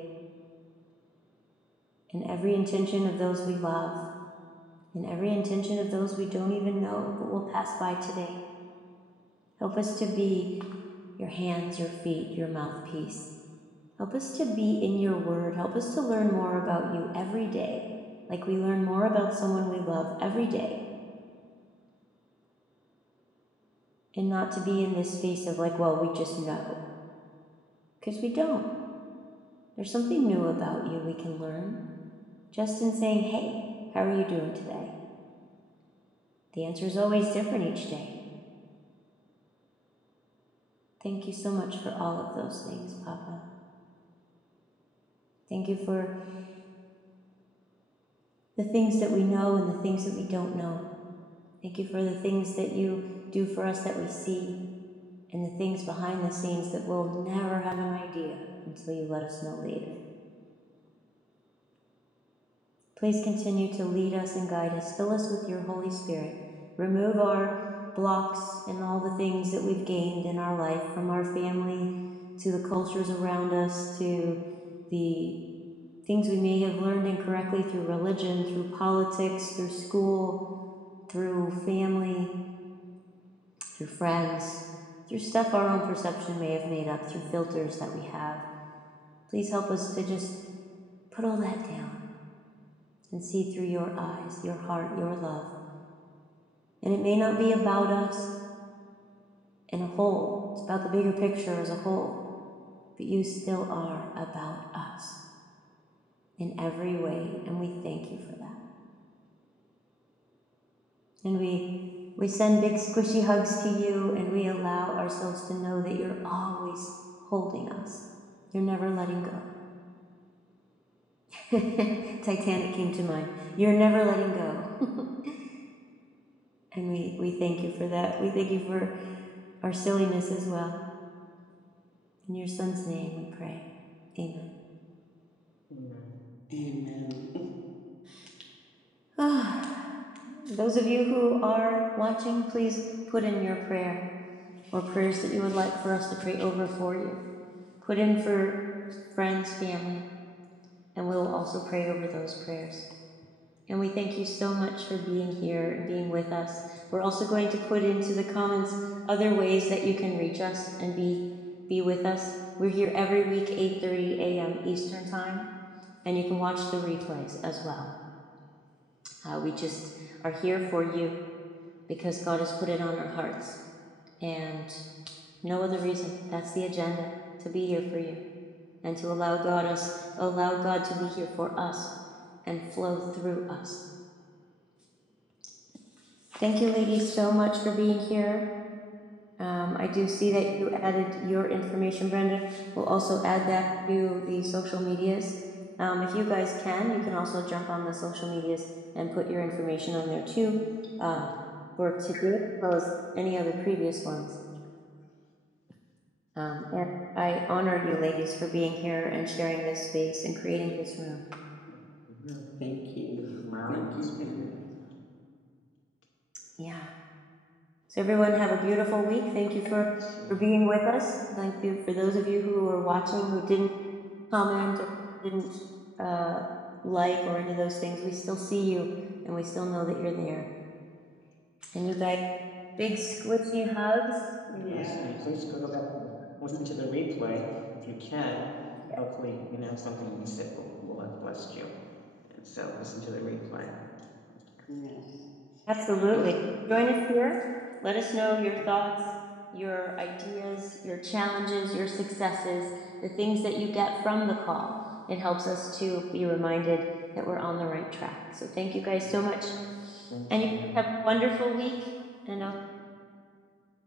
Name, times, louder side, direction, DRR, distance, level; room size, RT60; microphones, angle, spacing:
voice 1, 2.1-4.0 4.9-8.4 9.6-10.7 11.2-13.2 14.0-17.8 18.3-20.8 24.1-26.8 28.0-28.6 29.8-31.8 32.5-33.6 33.9-34.9 36.5-38.1 41.0-43.4 45.5-46.1 48.6-50.8 51.6-53.0 53.3-54.5 55.3-60.0 63.0-66.3 66.8-67.5 68.0-71.9 72.4-74.4 74.9-75.3 76.1-80.4 81.1-82.3 83.7-84.6 85.1-88.4 89.3-90.3 91.1-92.0 93.1-95.4 96.8-98.3 99.7-100.4 100.7-102.1 103.0-105.1 106.4-108.6 111.2-111.6 112.2-116.9 117.2-118.0 118.5-119.5 121.3-125.6 126.7-129.3 129.6-130.7 132.2-133.6 134.2-134.6 138.1-138.3 139.2-142.8 143.1-144.1 144.6-147.2 147.8-148.5 149.2-150.0 151.0-152.8 153.7-161.2 161.7-162.3 162.6-165.4 166.0-167.9 169.2-171.1 171.9-173.6 174.2-174.8 175.4-177.1 177.4-178.2 178.8-179.9 180.2-181.9 182.5-183.8 186.3-188.4 189.4-195.3 195.8-198.6 198.9-200.6 201.0-201.3 201.8-204.3 206.4-206.9 207.2-211.2 216.6-216.9 217.9-219.8 220.3-223.7 224.3-224.7 225.2-225.6 226.0-226.4 226.8-228.9 229.2-230.5 231.6-232.2 232.8-234.2 238.9-239.0 245.7-246.3 246.7-247.4 247.8-248.9 249.5-254.7 255.1-256.8 257.2-259.5 259.8-260.5 260.7-261.9 262.3-262.5, equal, 5° right, 0 dB, 0.4 m, -29 dB
voice 2, 135.7-136.2 190.2-190.6 193.4-193.5 211.7-211.8 212.1-212.4 213.3-213.9 220.2-220.3 234.7-236.1 236.4-237.5 237.8-238.5 239.0-241.7 242.4-243.7 244.6-244.7 260.1-260.7 262.4-262.5, left 1 dB, 75° left, -2 dB, 0.9 m, -36 dB
voice 3, 136.5-137.5 201.1-201.3 202.1-202.2 212.6-214.6 219.6-219.7 234.5-235.7 236.5-236.6 238.8-238.9 244.7-245.3 245.6-245.7 246.1-246.3, left 1 dB, 40° left, -2 dB, 0.8 m, -38 dB
7.3 x 5.3 x 7.3 m, 2.1 s
head